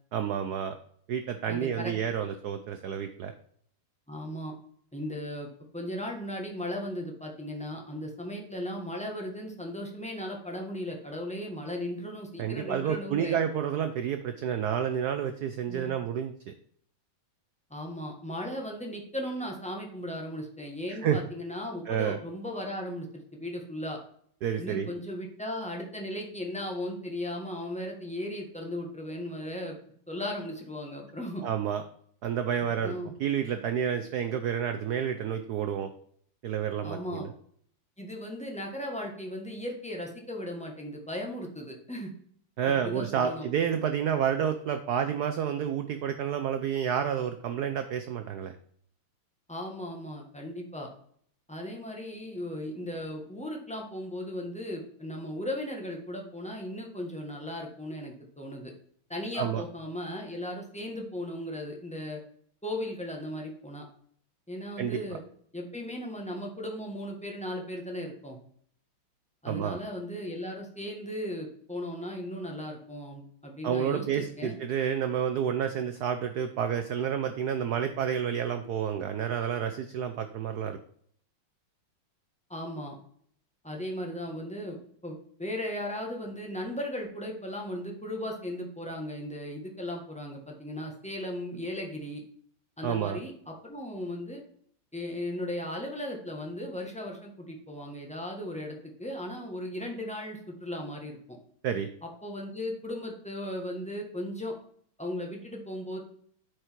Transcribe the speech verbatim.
ஆமாமா. வீட்ல அது தண்ணி வந்து கரெக்ட். ஏறும் அந்த சுவத்துல சில வீட்ல. ஆமா. இந்த கொ கொஞ்ச நாள் முன்னாடி மழை வந்தது பார்த்தீங்கன்னா, அந்த சமயத்துலலாம் மழை வருதுன்னு சந்தோஷமே என்னால பட முடியல. கடவுளே மழை நின்றணும், சீக்கிரம் கண்டிப்பா. அதுபோக துணி நின்றணுங்கிறேன். காய போடுறதெல்லாம் பெரிய பிரச்சனை. நாலு, அஞ்சு நாள் வச்சு ம். செஞ்சதுன்னா முடிஞ்சுச்சு. ஆமா. மழை வந்து நிக்கணும்னு நான் சாமி கும்பிட ஆரம்பிச்சுட்டேன். ஏன்னு பார்த்தீங்கன்னா, ஓலம் அ. ரொம்ப வர ஆரம்பிச்சுருச்சு வீடு ஃபுல்லா. சரி, இன்னும் சரி. கொஞ்சம் விட்டா அடுத்த நிலைக்கு என்ன ஆவோன்னு தெரியாம, அவன் வேற ஏரிய தொறந்து விட்டுருவேன்னு வேற சொல்ல ஆரம்பிச்சுருவாங்க அப்புறம். ஆமா. அந்த பயம் வேற ஆ. இருக்கும். கீழ் வீட்ல தண்ணீ இருந்துச்சுன்னா எங்க போயிரும்ன்னு அடுத்து மேல் வீட்ட நோக்கி ஓடுவோம். சில பேர்லாம் ஆமா. பார்த்தீங்கன்னா. இது வந்து நகர வாழ்க்கை வந்து இயற்கைய ரசிக்க விட மாட்டேங்குது. பயமுறுத்துது. ஆ ஒரு அப்படிதான் சா சொல்லணும். இதே இது பார்த்தீங்கன்னா, வருடத்துல பாதி மாசம் வந்து ஊட்டி, கொடைக்கானல்ல மழை பெய்யும். யாரும் அத ஒரு கம்ப்ளைண்ட்டா பேச மாட்டாங்களே! ஆமாமா. கண்டிப்பா. அதே மாரி ஒ இந்த ஊருக்குலாம் போம்போது வந்து, நம்ம உறவினர்கள் கூட போனா இன்னும் கொஞ்சம் நல்லாருக்கும்னு எனக்கு தோணுது. தனியா ஆமா. போகாம எல்லாரும் சேர்ந்து போணுங்கிறது. இந்த கோவில்கள் அந்த மாரி போனா. ஏன்னா வந்து கண்டிப்பா. எப்பயுமே நம்ம நம்ம குடும்பம் மூணு பேரு, நாலு பேரு தானே இருக்கோம். ஆமா. அதனால வந்து எல்லாரும் சேர்ந்து போனோம்னா இன்னும் நல்லாருக்கும் அப்படின்னு நான் அவங்களோட பேசி யோசிச்சிருக்கேன். தீர்த்துட்டு, நம்ம வந்து ஒண்ணா சேர்ந்து சாப்பிட்டுட்டு, பக சில நேரம் பார்த்தீங்கன்னா, இந்த மலைப்பாதைகள் வழியாலாம் போவாங்க. அந்நேரம் அதெல்லாம் ரசிச்சுலாம் பார்க்குற மாரிலாம் இருக்கும். ஆமா. அதே மாரி தான் வந்து இப்போ வேற யாராவது வந்து நண்பர்கள் கூட இப்பலாம் வந்து குழுவா சேர்ந்து போறாங்க. இந்த இதுக்கெல்லாம் போறாங்க பார்த்தீங்கன்னா, சேலம், ஏலகிரி அந்த ஆமா. மாரி. அப்புறம் வந்து எ என்னுடைய அலுவலகத்தில வந்து வருஷா வருஷம் கூட்டிட்டு போவாங்க. ஏதாவது ஒரு இடத்துக்கு. ஆனா ஒரு இரண்டு நாள் சுற்றுலா மாரி இருக்கும். சரி. அப்போ வந்து குடும்பத்த வந்து கொஞ்சம் அவங்கள விட்டுட்டு போம்போது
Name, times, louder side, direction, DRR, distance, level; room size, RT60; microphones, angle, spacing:
voice 1, 0.1-0.7 1.1-3.3 12.4-16.5 20.9-21.2 21.9-22.2 24.4-24.9 31.4-31.8 32.2-32.9 33.2-35.9 36.4-37.3 42.6-48.6 59.3-59.6 64.8-65.2 69.5-69.8 73.6-80.8 92.8-93.2 101.6-101.9, right 8 dB, 80° right, 8 dB, 0.8 m, -30 dB
voice 2, 1.5-1.9 4.1-4.5 4.9-13.4 15.7-15.9 17.7-24.0 24.6-29.8 30.1-31.4 32.8-33.1 36.8-37.3 38.0-42.1 42.6-43.5 49.5-50.9 51.5-58.7 59.1-62.2 62.6-63.8 64.5-65.2 65.5-68.4 69.4-74.5 82.5-83.0 83.6-84.8 85.0-92.2 92.8-94.4 94.9-101.4 102.2-104.5 105.0-106.0, left 1 dB, 5° left, 0 dB, 1.1 m, -37 dB
9.0 x 5.0 x 4.5 m, 0.62 s
omnidirectional pair, 2.4 m